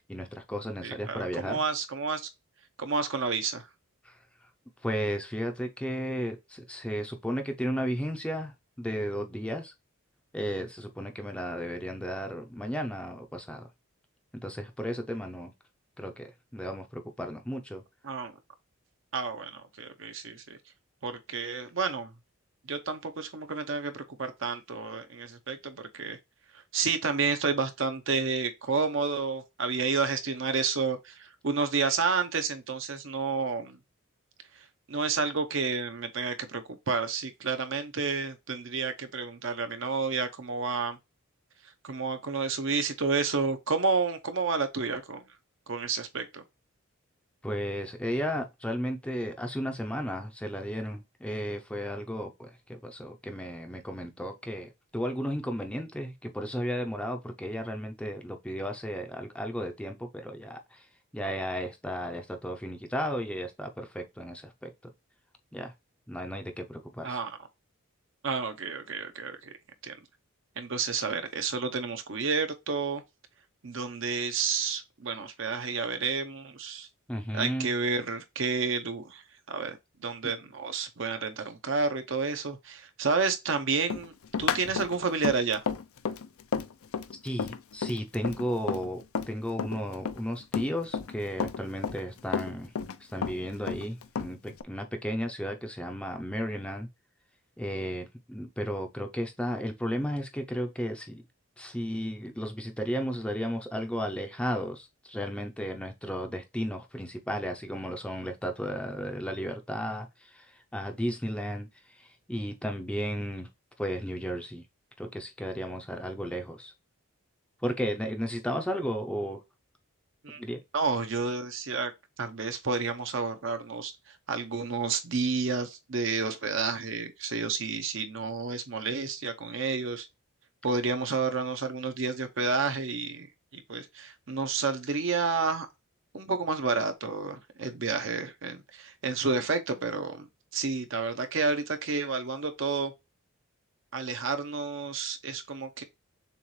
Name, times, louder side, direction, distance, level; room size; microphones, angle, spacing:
voice 1, 0.1-1.6 4.0-4.2 4.8-9.7 10.3-13.7 14.4-15.5 16.0-17.8 47.4-60.9 61.1-64.7 65.5-65.7 66.1-67.2 77.1-77.7 87.2-92.7 93.0-96.9 97.6-101.2 101.6-111.7 112.0-113.5 113.8-114.6 115.0-116.7 117.6-119.4 120.4-120.6, equal, 5° left, 0.5 m, -34 dB
voice 2, 0.8-2.3 2.8-3.6 18.0-18.3 19.1-20.4 21.0-22.1 22.7-26.2 26.7-33.8 34.9-41.0 41.8-45.2 45.7-46.4 67.0-67.3 68.2-69.4 69.8-69.9 70.6-73.0 73.6-76.9 77.3-79.2 79.5-84.1 84.4-85.6 120.2-120.4 120.7-121.9 122.2-123.9 124.3-130.1 130.6-133.3 133.5-135.7 136.1-140.3 140.5-142.9 143.9-145.8, right 4 dB, 60° right, 0.8 m, -30 dB
Run, 83.9-89.3 89.6-91.1 91.4-92.9 93.2-94.6, left 6 dB, 75° left, 0.5 m, -32 dB
6.9 x 2.4 x 3.2 m
head